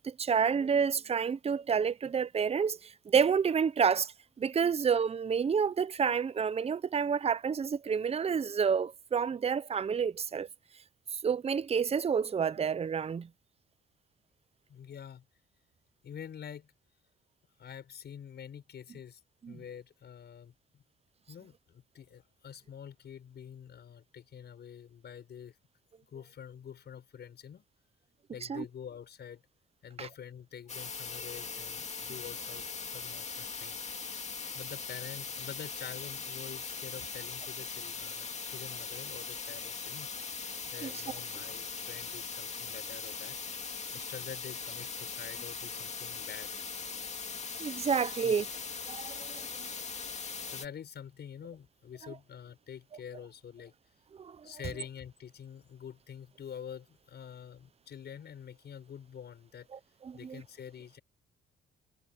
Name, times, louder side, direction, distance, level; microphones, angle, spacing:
voice 1, 0.0-10.5 11.1-13.3 19.4-19.6 28.5-28.6 30.0-30.1 40.8-41.0 47.5-48.4 48.9-49.7 54.1-54.5 59.7-60.4, right 6 dB, 30° right, 0.7 m, -29 dB
voice 2, 14.7-15.3 16.0-16.7 17.6-19.2 19.5-20.8 21.3-25.6 26.1-27.6 28.3-29.4 29.8-33.9 34.5-40.1 40.7-43.4 43.9-46.5 48.2-48.4 50.2-53.8 54.4-59.7 60.1-61.0, left 8 dB, 55° left, 5.9 m, -47 dB
sound 1, 30.7-50.7, left 5 dB, 35° left, 2.3 m, -40 dB
cardioid pair, 90°, 20 cm